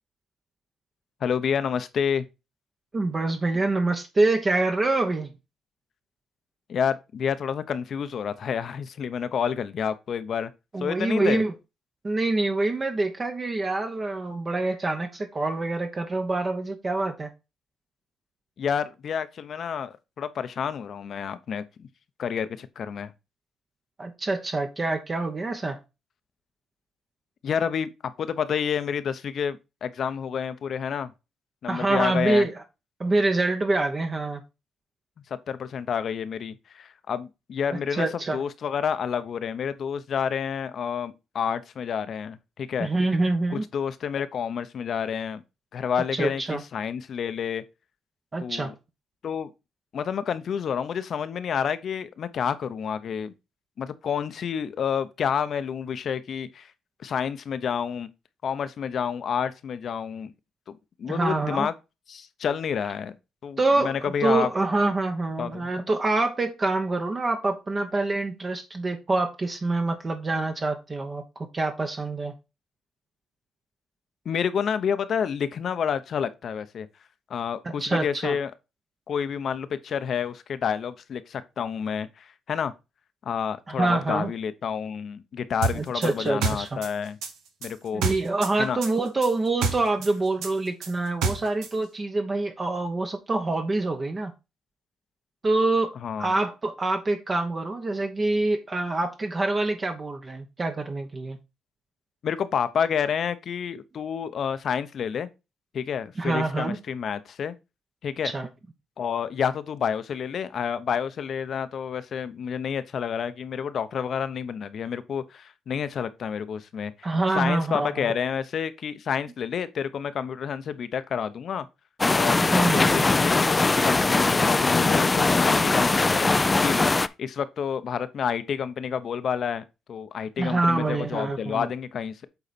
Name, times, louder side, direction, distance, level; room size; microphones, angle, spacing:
voice 1, 1.2-2.3 6.7-10.5 10.8-11.4 18.6-21.9 22.2-23.1 27.4-31.1 31.6-32.5 35.5-42.9 43.5-45.4 45.7-47.6 48.4-48.7 49.2-49.5 49.9-53.3 53.8-56.7 57.0-58.1 58.4-60.3 60.7-61.7 62.1-63.2 63.4-64.5 65.4-65.7 74.2-76.9 77.3-78.5 79.1-82.7 83.2-87.2 87.6-88.0 88.6-88.8 96.0-96.3 102.2-105.3 105.7-107.5 108.0-108.3 109.0-117.1 117.3-121.7 122.1-132.3, left 7 dB, 60° left, 0.8 m, -29 dB
voice 2, 2.9-5.3 10.7-11.5 12.0-17.3 24.0-25.8 31.7-32.6 33.0-34.4 37.7-38.4 42.8-43.7 46.1-46.6 48.3-48.7 61.1-61.7 63.6-71.2 71.5-72.3 77.6-78.4 83.8-84.3 85.7-86.8 87.9-94.3 95.4-95.9 96.2-101.4 106.2-106.8 108.2-108.5 117.0-118.1 122.5-123.1 130.4-131.7, right 2 dB, 30° right, 0.9 m, -26 dB
sound 1, 85.6-88.5 88.8-91.7, right 5 dB, 90° right, 1.5 m, -28 dB
sound 2, 122.0-127.1, left 3 dB, 25° left, 0.4 m, -21 dB
8.2 x 4.0 x 4.2 m
cardioid pair, 90°, 0 cm